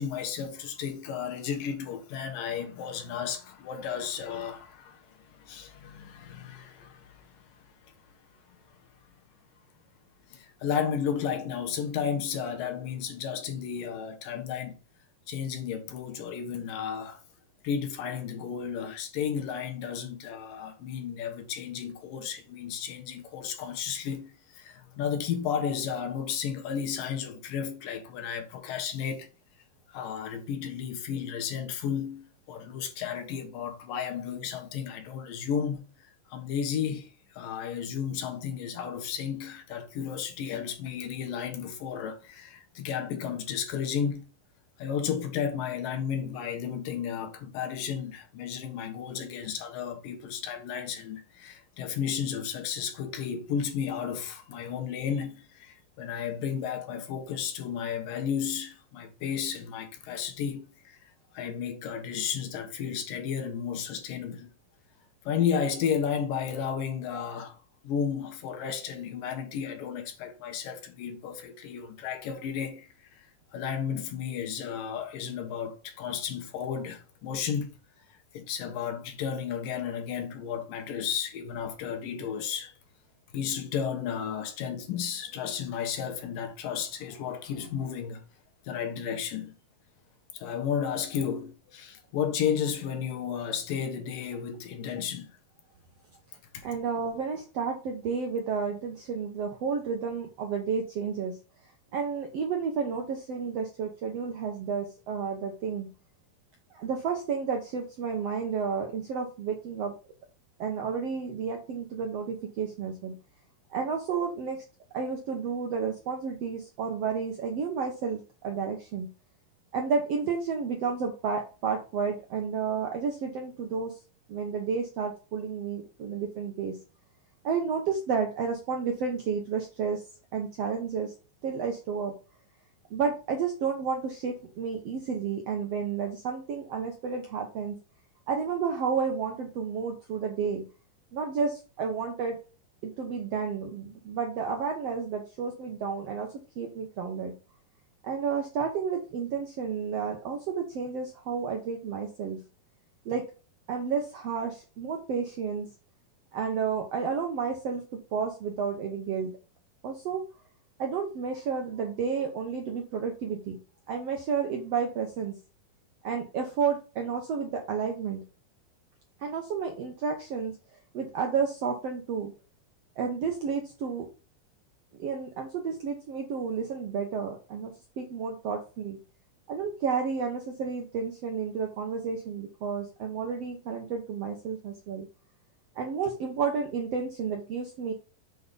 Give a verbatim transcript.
myself to stick uh, rigidly to a plan, I pause and ask, what does uh, alignment look like now? Sometimes uh, that means adjusting the uh, timeline, changing the approach, or even uh, redefining the goal. Uh, staying aligned doesn't uh, mean never changing course, it means changing course consciously. Another key part is uh, noticing early signs of drift, like when I procrastinate, uh, repeatedly feel resentful, or lose clarity about why I'm doing something. I don't assume I'm lazy. Uh, I assume something is out of sync. That curiosity helps me realign before uh, the gap becomes discouraging. I also protect my alignment by limiting uh, comparison, measuring my goals against other people's timelines and definitions of success quickly pulls me out of my own lane. When I bring back my focus to my values, my pace, and my capacity, I make uh, decisions that feel steadier and more sustainable. Finally, I stay aligned by allowing uh, room for rest and humanity. I don't expect myself to be perfectly on track every day. Alignment for me is uh, isn't about constant forward motion. It's about returning again and again to what matters, even after detours. Each return uh, strengthens trust in myself, and that trust is what keeps moving the right direction. So I wanted to ask you, what changes when you uh, stay the day with intention? And uh, when I start the day with a intention, the whole rhythm of the day changes. And even if I noticing the sch- schedule has this uh, the thing, the first thing that shifts my mind uh, instead of waking up and already reacting to the notification as well. And also next, I used to do the responsibilities or worries. I give myself a direction, and that intention becomes a part, part quiet. And uh, I just return to those when the day starts pulling me to a different pace. I notice that I respond differently to the stress and challenges till I show up. But I just don't want to shake me easily, and when uh, something unexpected happens, I remember how I wanted to move through the day. Not just I wanted it to be done, but the awareness that shows me down and also keep me grounded. And uh, starting with intention, uh, also the changes how I treat myself. Like I'm less harsh, more patience, and uh, I allow myself to pause without any guilt. Also, I don't measure the day only to be productivity. I measure it by presence and effort, and also with the alignment. And also my interactions with others soften too. And this leads to and also this leads me to listen better and also speak more thoughtfully. I don't carry unnecessary tension into the conversation because I'm already connected to myself as well. And most important intention that gives me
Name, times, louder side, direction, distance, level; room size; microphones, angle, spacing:
voice 1, 0.0-7.4 10.3-14.8 15.3-17.2 17.6-29.3 29.9-35.8 36.3-44.3 44.8-64.5 65.3-67.6 67.8-72.9 73.2-73.3 73.5-77.8 78.3-82.7 83.3-88.2 88.7-89.5 90.3-95.4 96.5-96.7, left 7 dB, 70° left, 2.8 m, -33 dB
voice 2, 96.6-101.4 101.9-105.9 106.7-109.9 110.6-113.2 113.7-114.6 114.9-119.1 119.7-124.0 124.3-126.8 127.4-130.0 130.3-131.1 131.4-132.2 132.9-137.7 138.3-140.7 141.1-142.4 142.8-146.3 146.6-147.3 148.0-152.4 153.0-153.2 153.7-155.7 156.3-159.3 159.8-160.2 160.8-163.6 163.9-165.4 166.0-168.2 169.2-170.6 170.9-172.3 173.0-174.1 175.0-179.0 179.5-185.1 185.8-187.9, right 6 dB, 70° right, 1.5 m, -31 dB
7.7 x 4.0 x 5.3 m
omnidirectional pair, 4.2 m